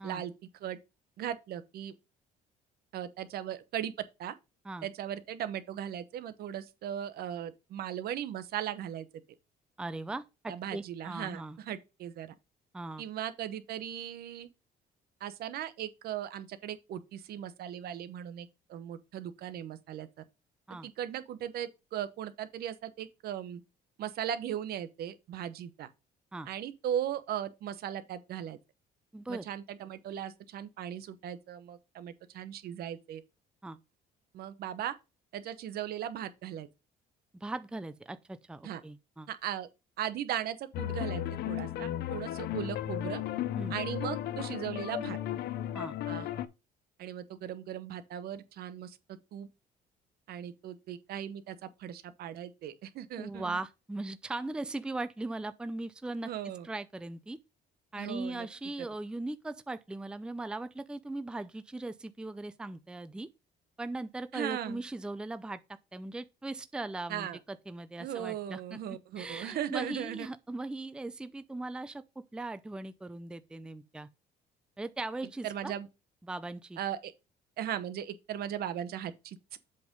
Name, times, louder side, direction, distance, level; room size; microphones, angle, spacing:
voice 1, 1.2-1.9 2.9-3.9 4.2-4.3 4.8-9.1 10.5-12.3 13.0-14.5 15.2-20.1 20.8-23.6 24.0-25.9 26.5-28.6 29.3-33.2 34.3-34.9 35.3-36.7 38.6-38.8 39.3-39.7 40.0-43.2 43.7-45.2 46.1-46.3 47.0-49.5 50.3-53.6 56.2-56.7 58.0-58.5 64.3-64.8 67.1-67.4 68.0-70.3 75.4-75.9 76.8-77.1 77.6-79.6, right 10 dB, 65° right, 0.9 m, -38 dB
voice 2, 9.8-11.6 12.7-13.0 20.7-20.9 26.3-26.5 29.1-29.5 33.6-33.8 37.4-39.3 43.6-43.7 45.7-46.0 53.2-56.3 56.6-57.4 57.9-63.3 63.8-65.6 65.9-68.8 69.2-74.1 74.8-75.8 76.2-76.8, right 2 dB, 5° right, 0.4 m, -39 dB
sound 1, 40.7-46.5, left 12 dB, 70° left, 0.6 m, -35 dB
7.7 x 3.7 x 5.3 m
cardioid pair, 110°, 17 cm